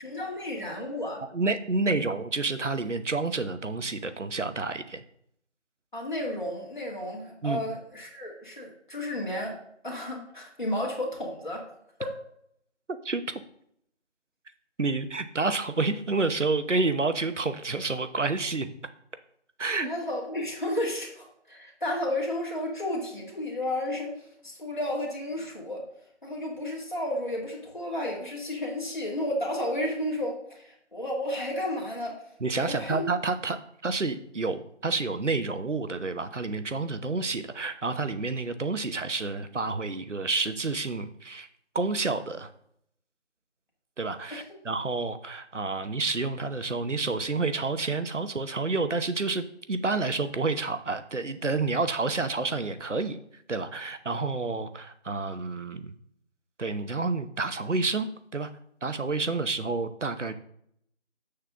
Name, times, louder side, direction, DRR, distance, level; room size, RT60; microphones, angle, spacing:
voice 1, 0.0-1.2 5.9-9.6 9.8-11.6 12.0-12.2 19.8-25.8 26.2-32.2 32.7-33.1 44.3-44.5, left 1 dB, 40° left, -3 dB, 1.9 m, -32 dB
voice 2, 1.3-5.0 7.4-7.6 13.0-13.4 14.8-18.7 19.6-19.9 32.4-33.6 33.8-41.5 41.7-42.5 44.0-53.2 53.5-55.9 56.6-58.5 58.8-60.3, right 3 dB, 75° right, 10 dB, 0.9 m, -29 dB
7.5 x 6.6 x 3.6 m, 0.72 s
figure-of-eight pair, 175°, 37 cm